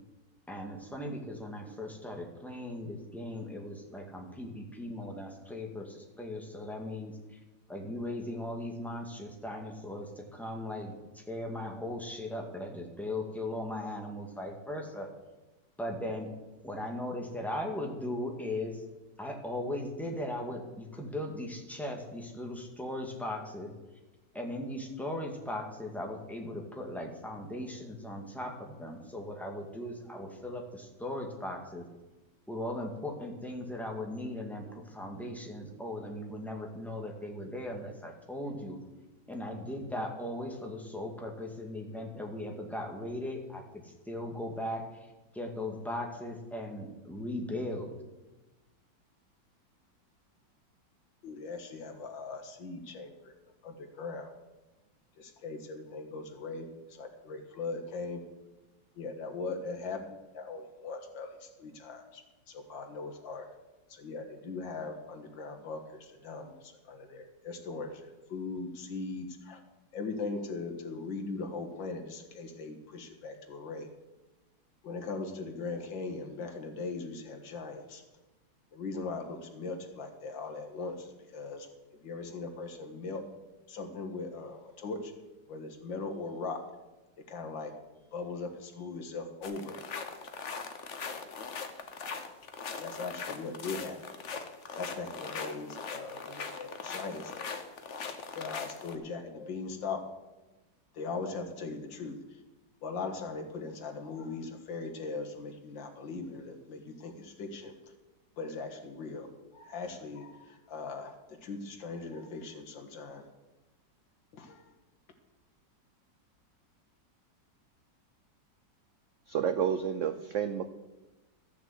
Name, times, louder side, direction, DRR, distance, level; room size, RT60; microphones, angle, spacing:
voice 1, 0.5-7.2 7.7-15.1 15.8-16.3 16.6-18.8 19.2-23.7 24.3-31.9 32.5-38.8 39.3-44.8 45.3-47.9, left 1 dB, ahead, 1 dB, 1.8 m, -38 dB
voice 2, 51.2-53.3 53.6-54.3 55.2-58.2 59.0-62.2 62.5-63.5 63.9-69.6 69.9-73.9 74.8-78.0 78.7-81.7 82.0-83.2 83.7-85.1 85.5-86.6 87.3-87.7 88.1-89.7 92.0-92.1 92.7-94.2 94.8-97.5 98.3-100.0 100.9-102.2 102.8-107.7 108.4-109.3 109.5-111.1 111.4-113.3 114.3-114.6, left 4 dB, 85° left, 4 dB, 2.2 m, -39 dB
sound 1, 89.4-99.0, left 5 dB, 45° left, 1.2 m, -40 dB
voice 3, 119.3-120.7, right 8 dB, 75° right, 10 dB, 0.7 m, -30 dB
14.0 x 7.0 x 8.0 m, 1.1 s
omnidirectional pair, 2.0 m